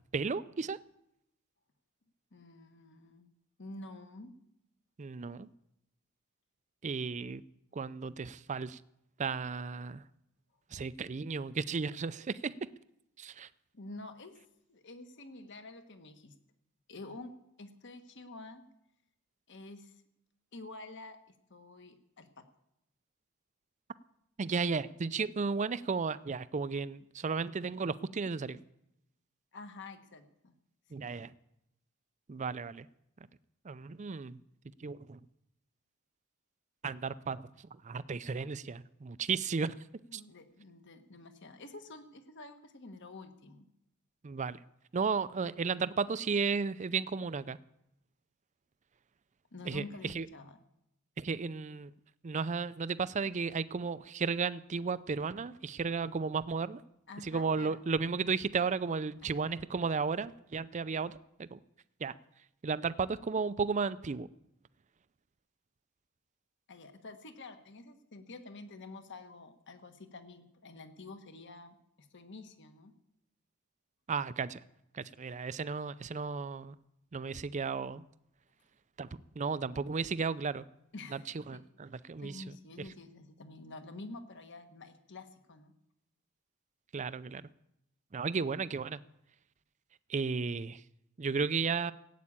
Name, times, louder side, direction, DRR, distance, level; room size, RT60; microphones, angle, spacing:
voice 1, 0.1-0.8 5.0-5.5 6.8-7.4 7.7-8.8 9.2-10.0 10.7-12.5 13.2-13.5 24.4-28.6 30.9-31.3 32.3-32.9 33.6-34.4 34.8-35.2 36.8-37.5 37.8-39.8 40.1-40.2 44.2-44.6 44.9-47.6 49.7-50.3 51.2-51.9 52.2-56.8 57.2-61.6 62.0-62.1 62.6-64.3 74.1-74.6 74.9-76.8 77.1-78.0 79.0-79.1 79.4-80.6 81.1-81.2 81.5-82.4 86.9-87.5 88.1-89.0 90.1-90.8 91.2-91.9, right 5 dB, 35° right, 16 dB, 0.4 m, -34 dB
voice 2, 2.3-3.3 3.6-4.3 13.7-14.4 14.7-16.3 16.9-17.3 17.6-18.6 19.5-20.0 20.5-21.2 21.5-22.4 29.5-30.5 31.0-31.1 40.1-43.7 49.5-50.6 57.1-57.8 59.2-59.6 66.7-72.9 80.9-81.2 81.5-81.6 82.2-85.7, left 2 dB, 55° left, 8 dB, 1.4 m, -49 dB
16.5 x 8.5 x 8.7 m, 0.82 s
head